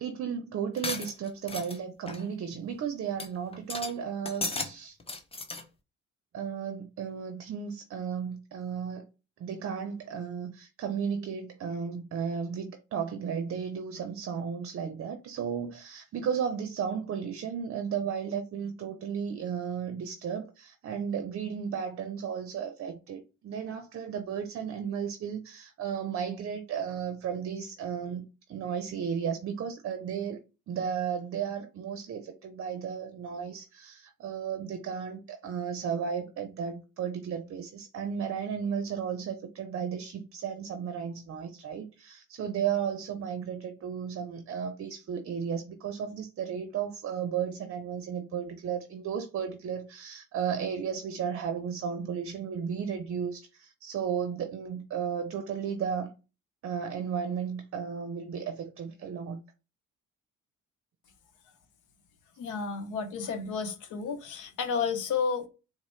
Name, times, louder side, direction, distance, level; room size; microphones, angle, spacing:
voice 1, 0.0-5.0 6.3-9.1 9.4-30.4 30.7-56.1 56.6-59.4, right 7 dB, 50° right, 0.6 m, -34 dB
sound 1, 0.8-1.8 2.1-2.3 2.7-2.8 3.2-3.3 3.5-3.9 4.2-4.7 5.0-5.6, left 3 dB, 20° left, 0.6 m, -35 dB
voice 2, 62.4-65.5, left 5 dB, 80° left, 0.8 m, -31 dB
4.0 x 2.1 x 3.1 m
cardioid pair, 90°, 30 cm